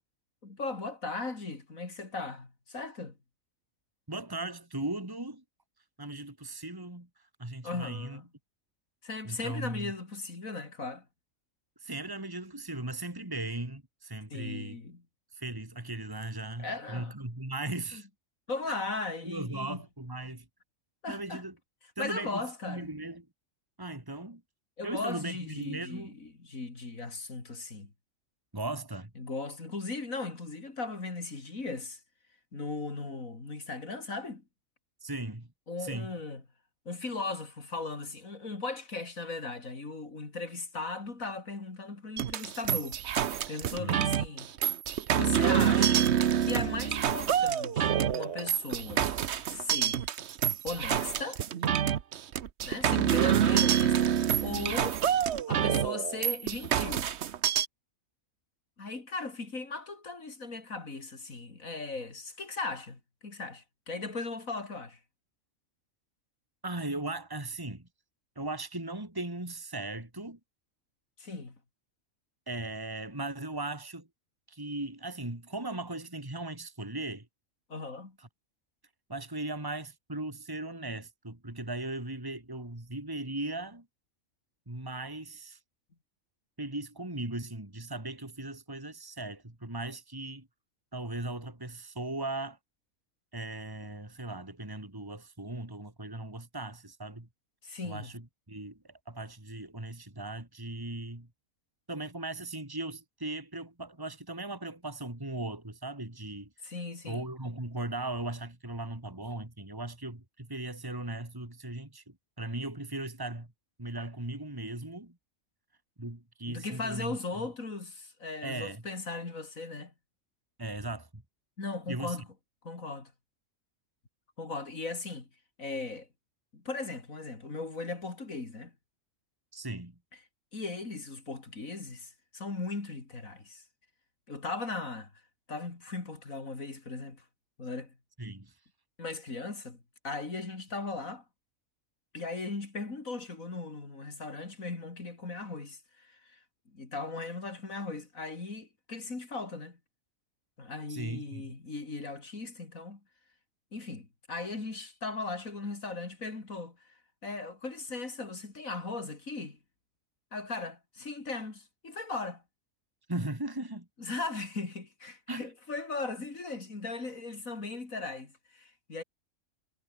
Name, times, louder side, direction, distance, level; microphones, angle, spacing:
voice 1, 0.4-3.2 7.6-8.3 9.0-11.1 14.3-15.0 16.6-17.2 17.9-18.0 18.5-19.8 21.0-21.4 22.0-22.9 24.8-27.9 29.2-32.0 32.5-34.4 35.7-36.4 36.9-43.0 43.5-44.5 45.1-49.1 49.5-50.1 50.6-51.4 52.6-54.1 54.4-55.0 55.5-57.1 58.8-65.0 71.2-71.6 77.7-78.2 97.6-98.1 106.6-107.2 116.5-119.9 121.6-122.3 122.6-123.1 124.4-125.3 125.6-126.1 126.5-128.7 130.5-133.6 134.3-135.1 135.5-137.2 137.6-138.0 139.0-141.2 142.1-146.4 146.7-149.8 150.6-153.0 153.7-159.6 160.3-162.4 164.0-169.0, left 3 dB, 80° left, 3.9 m, -38 dB
voice 2, 4.1-5.4 6.0-7.1 7.4-8.2 9.2-9.9 11.8-14.8 15.3-18.1 18.7-18.8 19.2-20.5 21.1-21.5 22.0-23.3 23.8-24.4 24.8-26.2 28.5-29.1 35.0-35.5 35.8-36.1 43.8-44.1 66.6-67.9 68.4-70.4 72.5-74.1 74.5-77.3 78.2-78.3 79.1-83.9 84.7-85.6 86.6-90.5 90.9-92.6 93.3-97.3 97.8-101.3 101.9-106.5 107.0-113.5 113.8-115.2 116.0-117.5 118.4-118.8 120.6-121.2 121.9-122.2 129.5-130.0 138.2-138.5 150.9-151.4 163.1-163.9 165.3-165.5, right 2 dB, 15° right, 2.9 m, -38 dB
sound 1, 42.2-57.7, right 9 dB, 60° right, 1.1 m, -27 dB
omnidirectional pair, 1.4 m